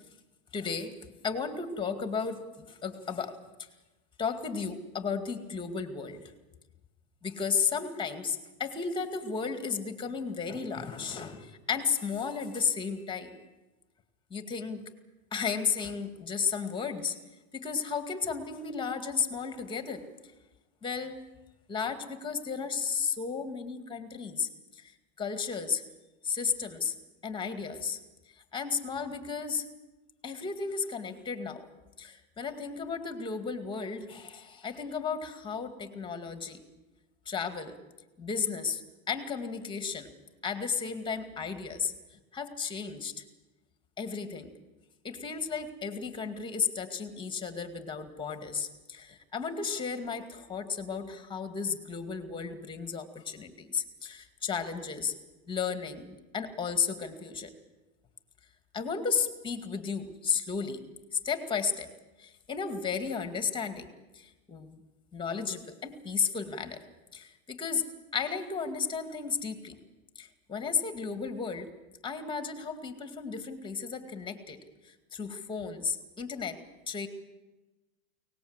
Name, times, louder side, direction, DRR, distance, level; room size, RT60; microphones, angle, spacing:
voice 1, 0.5-3.7 4.2-6.3 7.2-13.4 14.3-14.8 15.3-17.2 17.5-20.1 20.8-21.2 21.7-25.8 26.2-27.0 27.2-28.0 28.5-29.7 30.2-31.7 32.0-36.6 37.3-37.8 38.2-38.8 39.1-40.1 40.4-43.2 44.0-44.5 45.0-55.1 55.5-57.5 58.7-60.8 61.1-61.9 62.2-64.8 65.1-66.8 67.1-69.8 70.2-71.7 72.0-76.6 76.9-77.1, left 6 dB, 10° left, 8 dB, 2.1 m, -34 dB
23.5 x 19.0 x 8.1 m, 1.1 s
supercardioid pair, 145°, 43 cm